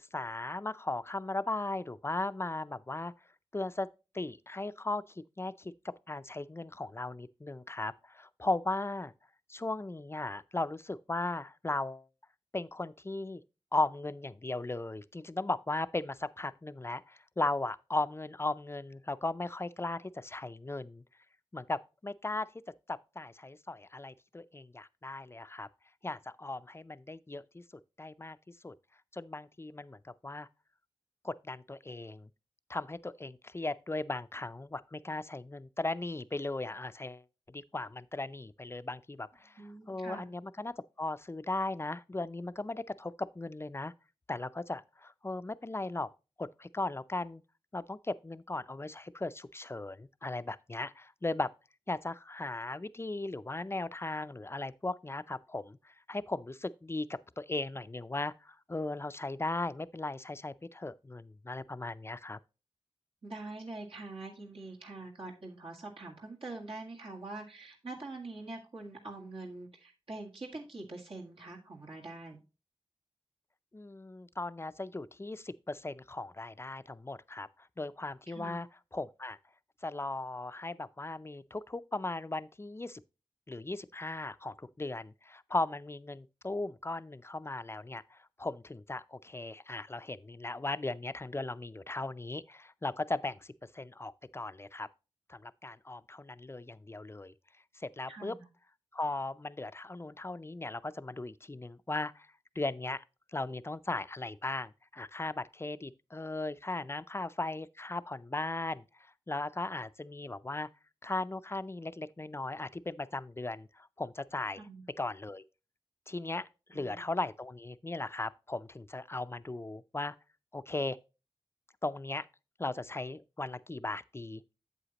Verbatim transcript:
ษามาขอคำระบายหรือว่ามาแบบว่าเตือนสติให้ข้อคิดแง่คิดกับการใช้เงินของเรานิดหนึ่งครับเพราะว่าช่วงนี้อะเรารู้สึกว่าเราเป็นคนที่ออมเงินอย่างเดียวเลยจริงๆต้องบอกว่าเป็นมาสักพักหนึ่งแล้วเราอะออมเงินออมเงินแล้วก็ไม่ค่อยกล้าที่จะใช้เงินเหมือนกับไม่กล้าที่จะจับจ่ายใช้สอยอะไรที่ตัวเองอยากได้เลยอะครับอยากจะออมให้มันได้เยอะที่สุดได้มากที่สุด จนบางทีมันเหมือนกับว่ากดดันตัวเองทำให้ตัวเองเครียดด้วยบางครั้งแบบไม่กล้าใช้เงินตระหนี่ไปเลยอะอาใช้ดีกว่ามันตระหนี่ไปเลยบางทีแบบอืมเออค่ะอันเนี้ยมันก็น่าจะพอซื้อได้นะเดือนนี้มันก็ไม่ได้กระทบกับเงินเลยนะแต่เราก็จะเออไม่เป็นไรหรอกอดไว้ก่อนแล้วกันเราต้องเก็บเงินก่อนเอาไว้ใช้เผื่อฉุกเฉินอะไรแบบเนี้ยเลยแบบอยากจะหาวิธีหรือว่าแนวทางหรืออะไรพวกเนี้ยครับผมให้ผมรู้สึกดีกับตัวเองหน่อยหนึ่งว่า เออเราใช้ได้ไม่เป็นไรใช้ๆไปเถอะเงินอะไรประมาณเนี้ยครับได้เลยค่ะยินดีค่ะก่อนอื่นขอสอบถามเพิ่มเติมได้ไหมคะว่าณตอนนี้เนี่ยคุณออมเงินเป็นคิดเป็นกี่เปอร์เซ็นต์คะของรายได้อืมตอนเนี้ยจะอยู่ที่สิบเปอร์เซ็นต์ของรายได้ทั้งหมดครับโดยความที่ว่าค่ะผมอะจะรอให้แบบว่ามีทุกๆประมาณวันที่ยี่สิบหรือยี่สิบห้าของทุกเดือนพอมันมีเงินตู้มก้อนหนึ่งเข้ามาแล้วเนี่ยผมถึงจะโอเคอาเราเห็นนี่แล้วว่าเดือนเนี้ยทั้งเดือนเรามีอยู่เท่านี้เราก็จะแบ่งสิบเปอร์เซ็นต์ออกไปก่อนเลยครับสำหรับการออมเท่านั้นเลยอย่างเดียวเลยเสร็จแล้วปุ๊บค่ะพอมันเหลือเท่านู้นเท่านี้เนี่ยเราก็จะมาดูอีกทีหนึ่งว่า เดือนเนี้ยเรามีต้องจ่ายอะไรบ้างอ่าค่าบัตรเครดิตเอยค่าน้ำค่าไฟค่าผ่อนบ้านแล้วก็อาจจะมีแบบว่าค่านู่นค่านี่เล็กๆน้อยๆอ่าที่เป็นประจำเดือนผมจะจ่ายไปค่ะก่อนเลยทีเนี้ยเหลือเท่าไรตรงนี้เนี่ยแหละครับผมถึงจะเอามาดูว่าโอเคตรงเนี้ยเราจะใช้วันละกี่บาทดี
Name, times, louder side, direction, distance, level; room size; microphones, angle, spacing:
voice 1, 0.1-3.1 3.5-3.9 4.1-9.1 9.5-12.1 12.5-13.4 13.7-21.0 21.5-22.5 22.9-25.7 26.0-27.6 28.0-28.4 28.6-28.7 29.1-30.5 31.2-32.3 32.7-37.2 37.5-39.5 39.9-43.9 44.3-46.1 46.4-47.4 47.7-51.5 51.9-62.4 73.7-77.5 77.8-78.7 78.9-79.4 79.8-83.0 83.5-93.4 93.7-94.9 95.3-97.3 97.8-98.4 98.9-102.3 102.6-103.0 103.3-108.8 109.3-110.7 111.0-114.6 115.0-115.4 116.1-120.1 120.5-121.0 121.8-122.3 122.6-124.4, left 2 dB, 25° left, 0.4 m, -37 dB
voice 2, 39.6-40.3 63.2-72.4 78.3-78.6 98.1-98.5 114.6-114.8 116.7-117.0, right 2 dB, 70° right, 1.8 m, -44 dB
8.0 x 7.8 x 2.9 m
wide cardioid pair, 50°, 10 cm